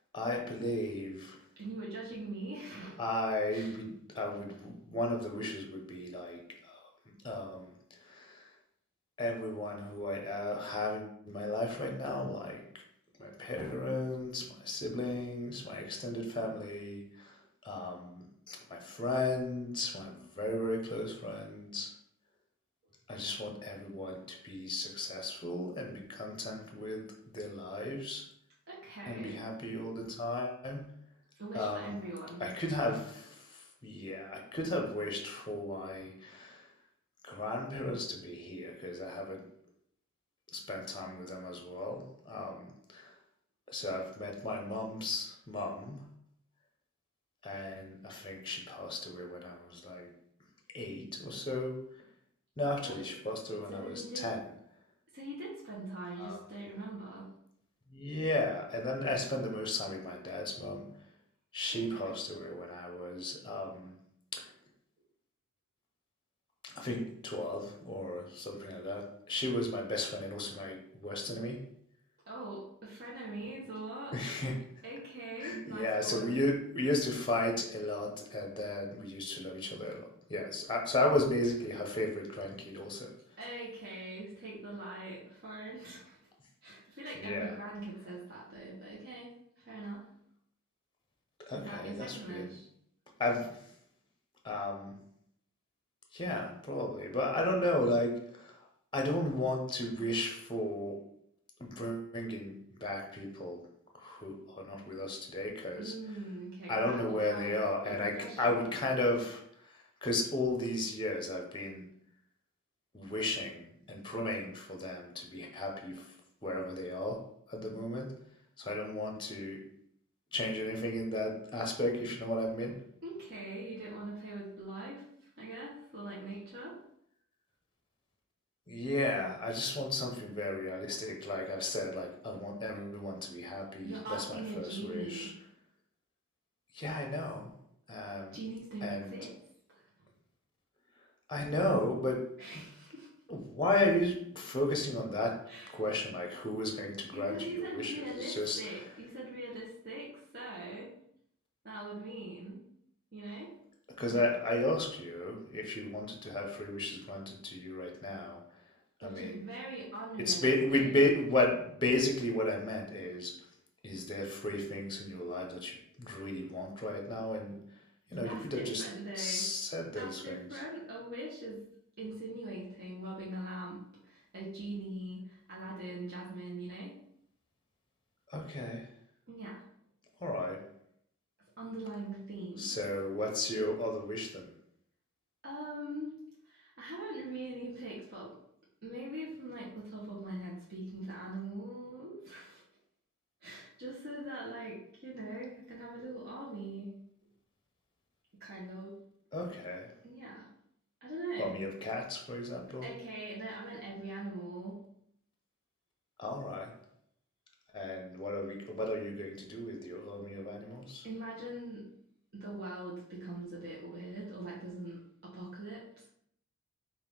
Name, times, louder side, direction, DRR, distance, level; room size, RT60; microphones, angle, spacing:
voice 1, 0.1-1.4 3.0-6.8 7.2-8.5 9.2-12.6 13.2-21.9 23.1-27.0 27.3-28.2 29.1-30.9 31.5-32.0 32.4-36.7 37.2-39.4 40.5-43.1 43.7-46.1 47.4-50.1 50.7-51.8 52.6-54.4 56.2-56.4 57.9-60.8 61.5-63.9 64.3-64.5 66.6-71.6 74.1-74.6 75.4-80.0 80.3-83.1 87.1-87.5 91.4-92.5 93.2-93.6 94.4-95.0 96.1-98.5 98.9-101.0 101.6-102.5 102.8-103.6 104.0-105.9 106.7-109.4 109.7-111.8 112.9-116.1 116.4-117.2 117.5-118.1 118.6-119.6 120.3-122.7 128.7-135.3 136.7-137.5 137.9-138.4 138.8-139.1 141.3-142.2 142.5-142.6 143.3-145.3 145.7-148.6 154.0-158.4 159.0-159.4 160.3-163.3 163.8-167.5 168.1-168.8 169.2-170.4 178.3-178.9 180.2-180.6 182.6-184.5 199.3-199.9 201.4-202.9 206.2-206.7 207.7-211.0, left 1 dB, 20° left, 2 dB, 0.7 m, -35 dB
voice 2, 1.6-3.0 3.5-3.7 28.7-29.4 31.4-32.4 41.5-41.6 52.8-53.1 53.5-54.3 55.1-57.3 61.7-62.2 72.3-74.1 74.8-76.4 83.4-86.3 86.6-90.1 91.5-92.7 105.8-107.6 107.8-108.6 123.0-125.0 125.4-126.8 133.8-135.4 138.1-139.4 139.7-139.9 142.4-143.1 145.5-145.8 147.1-150.9 151.6-152.6 153.1-153.5 154.1-154.3 159.0-160.9 168.2-169.5 169.9-171.7 172.0-176.9 179.3-179.6 181.6-182.8 185.4-186.1 186.4-188.3 188.8-192.6 193.4-197.0 198.3-199.0 200.0-200.5 201.0-201.5 202.8-204.9 211.0-211.9 212.3-216.1, right 2 dB, 50° right, -6 dB, 1.0 m, -42 dB
5.4 x 2.6 x 3.6 m, 0.70 s
head